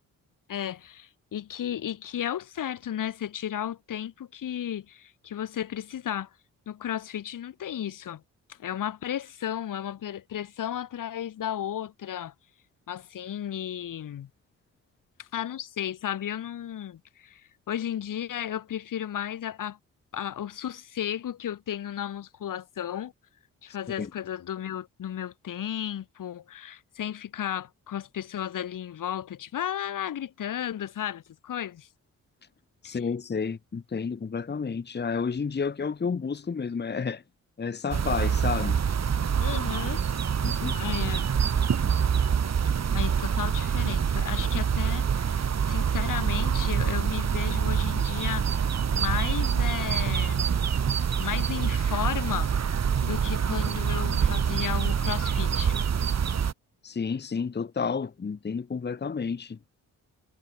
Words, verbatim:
É, e que, e que é o certo, né? Você tirar o tempo que, que você precisar. No CrossFit não tem isso. É uma pressão, é uma pre- pressão atrás da outra, assim, e... Ah, não sei, sabe? Eu não... Hoje em dia eu prefiro mais a, a- a- o sossego que eu tenho na musculação, de fazer as coisas do meu, no meu tempo, sem ficar com as pessoas ali em volta, tipo, ah, lá, lá, gritando, sabe? Essas coisas. Sei, sei, entendo completamente. Ah, hoje em dia é o que, é o que eu busco mesmo, é, é essa paz, sabe? Uhum. Uhum. É, faz total diferença. Acho que até, sinceramente, eu, eu me vejo hoje em dia mais, é, mais em forma do que quando eu fazia o CrossFit. Sim, sim, total, entendo completamente.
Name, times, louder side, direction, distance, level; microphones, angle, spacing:
voice 1, 0.5-6.3 6.7-8.2 8.5-12.3 12.9-14.3 15.2-19.8 20.1-23.1 23.6-31.9 32.8-33.1 39.4-40.0 40.7-41.2 42.9-48.5 48.9-50.5 51.2-52.5 53.0-55.8, left 10 dB, 70° left, 2.2 m, -34 dB
voice 2, 32.8-37.2 37.6-38.8 40.4-40.7 56.8-59.6, left 5 dB, 30° left, 1.2 m, -30 dB
sound 1, 37.9-56.5, right 7 dB, 50° right, 2.5 m, -26 dB
cardioid pair, 70°, 33 cm